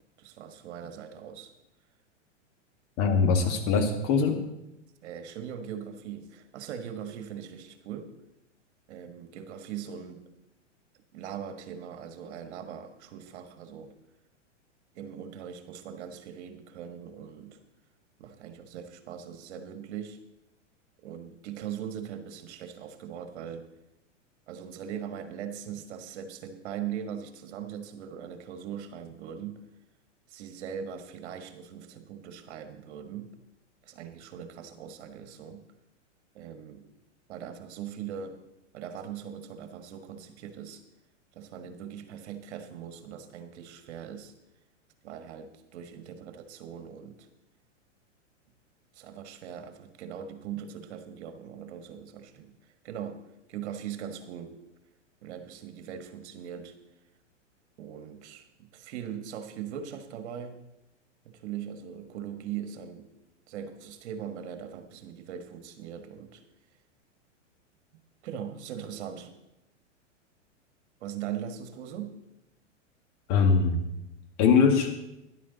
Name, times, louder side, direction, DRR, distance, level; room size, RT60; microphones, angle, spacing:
voice 1, 0.2-1.5 5.0-8.1 8.9-10.2 11.1-13.9 14.9-17.6 18.2-20.2 21.0-23.7 24.5-29.6 30.3-33.4 33.8-35.6 36.3-36.9 37.3-38.4 38.7-40.8 41.3-44.3 45.0-47.3 48.9-54.6 55.2-56.8 57.8-60.6 61.2-63.1 63.5-66.4 67.9-69.3 71.0-72.2, right 8 dB, 60° right, 8 dB, 1.6 m, -40 dB
voice 2, 3.0-4.4 73.3-73.8 74.4-74.9, left 5 dB, 45° left, 5 dB, 2.1 m, -22 dB
12.5 x 11.0 x 4.1 m, 0.92 s
hypercardioid pair, 120°, 37 cm